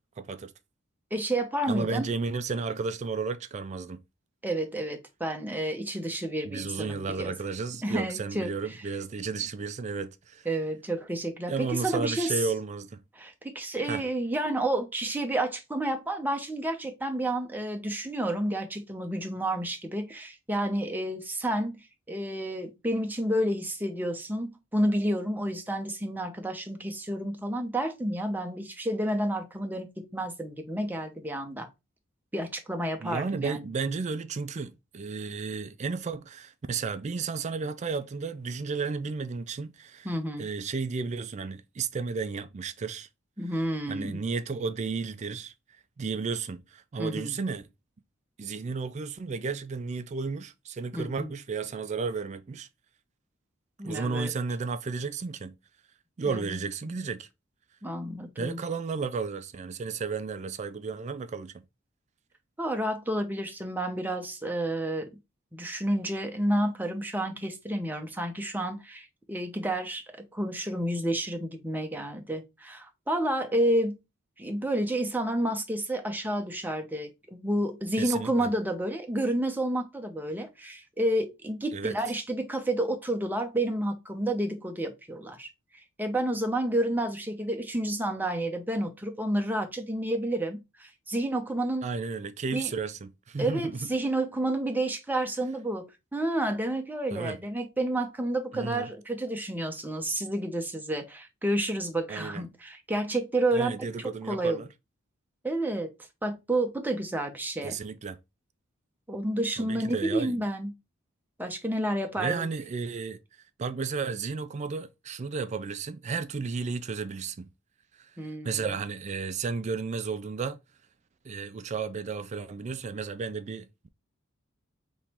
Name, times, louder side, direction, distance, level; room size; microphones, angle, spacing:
voice 1, 0.2-0.5 1.7-4.0 6.4-10.5 11.5-13.0 13.9-14.1 33.0-40.1 40.4-43.1 43.9-45.5 46.0-47.7 48.4-52.7 53.8-55.6 56.2-57.3 58.4-61.6 78.0-78.5 81.7-82.0 91.8-93.9 97.1-97.4 98.5-98.9 102.1-102.5 103.5-104.7 107.6-108.2 109.6-110.4 112.2-113.2 113.6-117.5 118.0-118.1 118.4-120.6 121.2-123.9, right 4 dB, 35° right, 0.3 m, -33 dB
voice 2, 1.1-2.1 4.4-7.3 7.8-8.5 10.5-12.4 13.1-21.8 22.1-31.7 32.3-33.7 40.0-40.5 43.4-44.2 47.0-47.3 50.9-51.3 53.8-54.3 56.3-56.9 57.8-58.6 62.6-65.1 65.5-74.0 74.4-85.5 86.0-91.9 92.5-92.7 93.4-95.8 96.1-104.7 105.4-105.9 106.2-107.7 109.1-110.7 111.4-112.4 118.2-118.6, right 1 dB, 10° right, 0.7 m, -30 dB
3.7 x 3.0 x 4.3 m
head